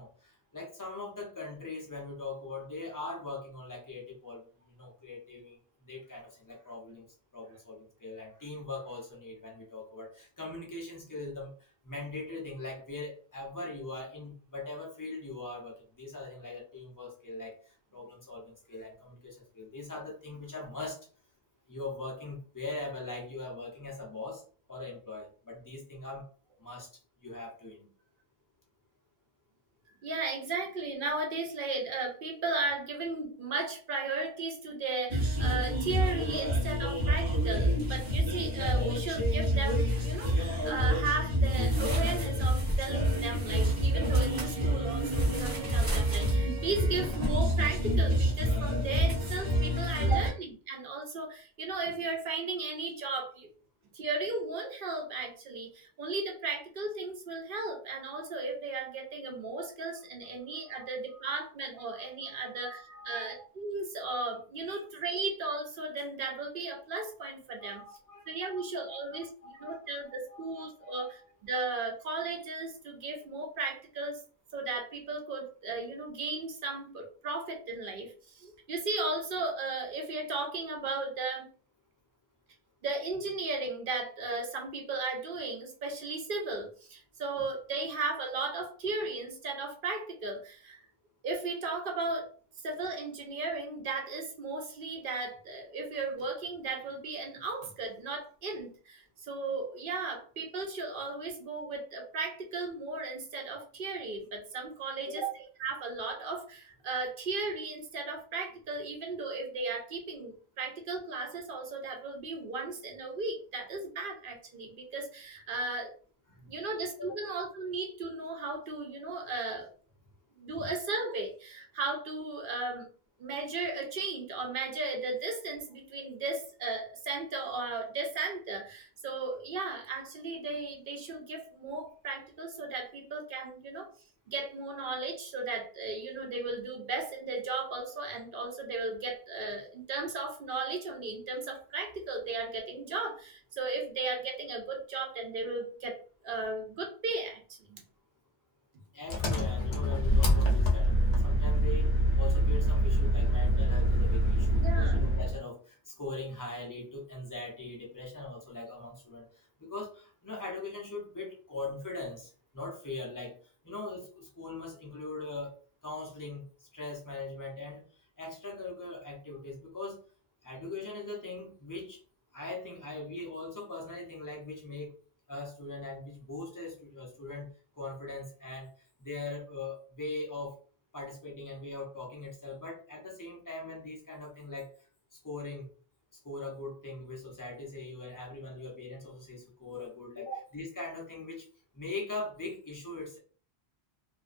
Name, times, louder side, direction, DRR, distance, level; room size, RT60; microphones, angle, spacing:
voice 1, 0.0-7.1 7.3-21.0 21.7-24.4 24.7-26.3 26.6-26.9 27.2-27.9 60.5-61.2 61.9-63.3 64.7-64.8 67.6-69.8 70.1-71.1 105.1-105.2 116.3-116.6 117.0-117.2 120.5-120.7 148.9-163.4 163.6-165.5 165.8-167.8 168.2-170.0 170.4-172.0 172.3-174.9 175.3-177.5 177.8-178.7 179.0-180.6 180.9-184.7 185.2-185.7 186.2-191.5 191.7-193.2, left 3 dB, 25° left, -1 dB, 0.4 m, -41 dB
voice 2, 30.0-53.5 53.9-67.8 68.3-69.3 69.6-74.2 74.5-81.5 82.8-90.8 91.2-92.3 92.6-115.9 116.5-119.7 120.4-122.9 123.2-133.9 134.3-147.4 147.7-147.8 154.6-155.0, right 3 dB, 60° right, 2 dB, 0.7 m, -36 dB
sound 1, 35.1-50.3, equal, 25° right, 0.6 m, -28 dB
Engine, 149.1-155.4, equal, 75° left, 0.9 m, -25 dB
2.5 x 2.1 x 2.4 m, 0.41 s
omnidirectional pair, 1.1 m